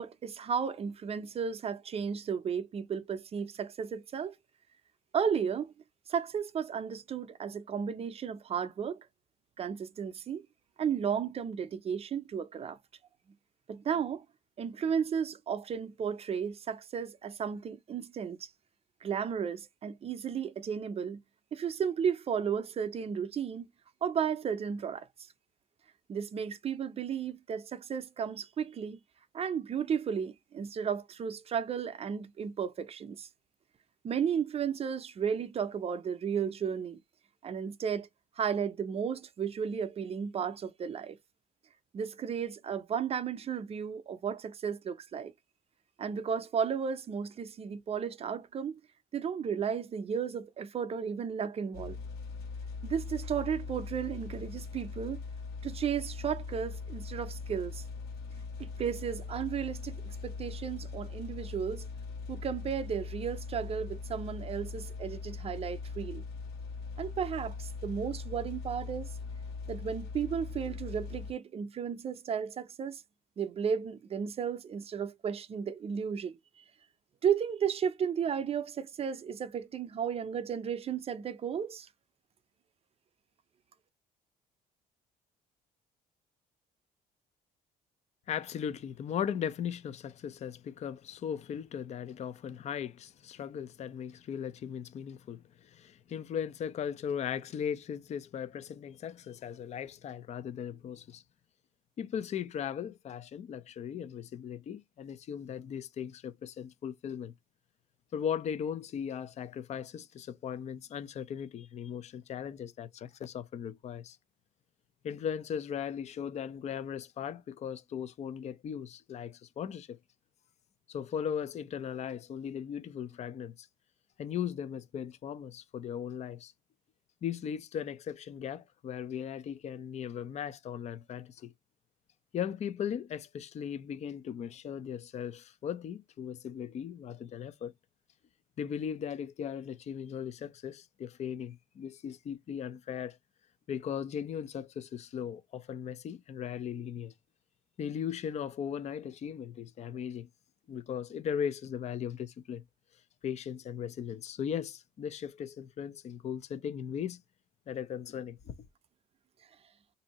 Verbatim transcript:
What is how influencers have changed the way people perceive success itself. Earlier, success was understood as a combination of hard work, consistency, and long term dedication to a craft. But now, influencers often portray success as something instant, glamorous, and easily attainable if you simply follow a certain routine or buy certain products. This makes people believe that success comes quickly and beautifully instead of through struggle and imperfections. Many influencers rarely talk about the real journey and instead highlight the most visually appealing parts of their life. This creates a one dimensional view of what success looks like. And because followers mostly see the polished outcome, they don't realize the years of effort or even luck involved. This distorted portrayal encourages people to chase shortcuts instead of skills. It places unrealistic expectations on individuals who compare their real struggle with someone else's edited highlight reel. And perhaps the most worrying part is that when people fail to replicate influencer style success, they blame themselves instead of questioning the illusion. Do you think the shift in the idea of success is affecting how younger generations set their goals? Absolutely. The modern definition of success has become so filtered that it often hides the struggles that makes real achievements meaningful. Influencer culture accelerates this by presenting success as a lifestyle rather than a process. People see travel, fashion, luxury, and visibility and assume that these things represent fulfillment. But what they don't see are sacrifices, disappointments, uncertainty, and emotional challenges that success often requires. Influencers rarely show the unglamorous part because those won't get views, likes, or sponsorship. So followers internalize only the beautiful fragments and use them as benchmarks for their own lives. This leads to an exception gap where reality can never match the online fantasy. Young people especially begin to measure their self-worthy through visibility rather than effort. They believe that if they aren't achieving early success, they're failing. This is deeply unfair because genuine success is slow, often messy, and rarely linear. The illusion of overnight achievement is damaging because it erases the value of discipline, patience, and resilience. So, yes, this shift is influencing goal setting in ways that are concerning.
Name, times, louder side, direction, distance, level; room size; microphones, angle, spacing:
voice 1, 0.0-4.4 5.1-5.7 6.1-9.1 9.6-10.4 10.8-12.8 13.7-14.2 14.6-18.5 19.0-21.2 21.5-23.7 24.0-25.1 26.1-29.0 29.3-33.3 34.0-37.0 37.4-38.1 38.4-41.2 41.9-45.3 46.0-48.7 49.1-52.0 52.8-55.2 55.6-57.8 58.6-61.8 62.3-66.2 67.0-69.1 69.7-73.0 73.4-76.4 77.2-81.9, right 7 dB, 35° right, 0.5 m, -34 dB
sound 1, 51.7-71.3, left 4 dB, 75° left, 1.3 m, -41 dB
voice 2, 88.3-101.2 102.0-107.3 108.1-114.2 115.0-120.0 120.9-123.7 124.2-126.5 127.2-131.5 132.3-137.7 138.6-143.2 143.7-147.1 147.8-150.3 150.7-152.6 153.2-157.2 157.7-158.5, left 8 dB, 40° left, 0.5 m, -38 dB
2.7 x 2.6 x 4.1 m
cardioid pair, 110°, 17 cm